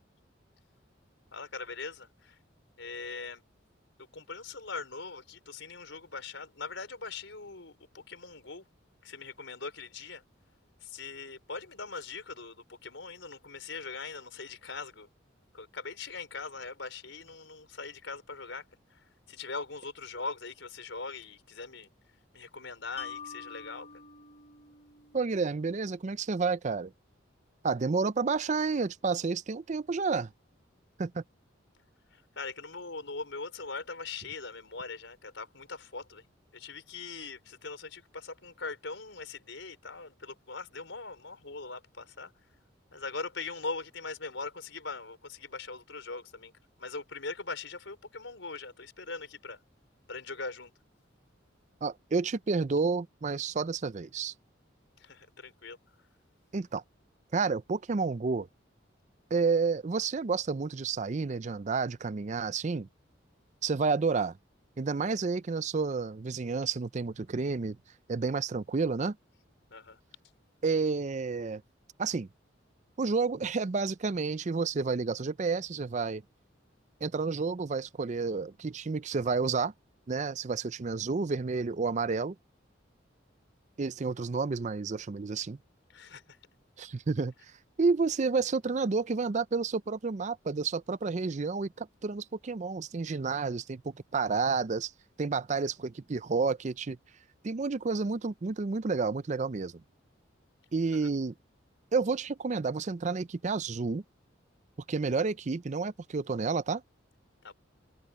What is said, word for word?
Fala, cara, beleza? É, Eu comprei um celular novo aqui, tô sem nenhum jogo baixado. Na verdade, eu baixei o, o Pokémon Go, que você me recomendou aquele dia. Você pode me dar umas dicas do, do Pokémon ainda? Eu não comecei a jogar ainda, não saí de casa. Eu, eu acabei de chegar em casa, na real, eu baixei e não, não saí de casa pra jogar, cara. Se tiver alguns outros jogos aí que você joga e quiser me, me recomendar aí, que seja legal, cara. Pô, Guilherme, beleza? Como é que você vai, cara? Ah, demorou pra baixar, hein? Eu te passei isso tem um tempo já. Cara, é que no meu, no meu outro celular tava cheio da memória já, cara. Tava com muita foto, velho. Eu tive que, pra você ter noção, eu tive que passar por um cartão S D e tal. Pelo, nossa, deu mó, mó rolo lá pra passar. Mas agora eu peguei um novo aqui, tem mais memória, consegui, ba- vou conseguir baixar os outros jogos também, cara. Mas o primeiro que eu baixei já foi o Pokémon Go já. Tô esperando aqui pra, pra gente jogar junto. Ah, eu te perdoo, mas só dessa vez. Tranquilo. Então, cara, o Pokémon Go, é, você gosta muito de sair, né? De andar, de caminhar, assim? Você vai adorar. Ainda mais aí que na sua vizinhança não tem muito crime, é bem mais tranquilo, né? Aham. É, assim, o jogo é basicamente você vai ligar seu G P S, você vai entrar no jogo, vai escolher que time que você vai usar, né? Se vai ser o time azul, vermelho ou amarelo. Eles têm outros nomes, mas eu chamo eles assim. E você vai ser o treinador que vai andar pelo seu próprio mapa, da sua própria região e capturando os Pokémons. Tem ginásios, tem Poképaradas, tem batalhas com a equipe Rocket, tem um monte de coisa muito, muito, muito legal, muito legal mesmo. Aham. E eu vou te recomendar você entrar na equipe azul, porque é a melhor equipe, não é porque eu tô nela, tá? Tá.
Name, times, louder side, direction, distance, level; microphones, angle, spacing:
voice 1, 1.3-2.4 2.8-3.4 4.1-8.6 9.0-10.2 10.8-15.1 15.5-21.9 22.3-23.9 32.1-36.2 36.5-42.3 42.9-46.5 46.8-49.6 50.1-50.7 55.0-55.8 69.7-70.0 85.9-86.4 100.9-101.1 107.4-107.5, left 4 dB, 75° left, 4.7 m, -41 dB
Mallet percussion, 23.0-26.3, left 6 dB, 35° left, 2.8 m, -47 dB
voice 2, 25.1-26.9 27.6-30.3 31.0-31.2 51.8-54.3 56.5-56.8 57.3-58.5 59.3-62.9 63.6-64.3 64.8-67.8 68.1-69.2 70.6-71.6 72.0-72.3 73.0-76.2 77.0-79.7 80.1-82.3 83.8-85.6 86.8-87.3 87.8-94.9 95.2-97.0 97.4-99.7 100.7-101.3 101.9-104.0 104.9-106.8, right 4 dB, 40° right, 0.5 m, -30 dB
head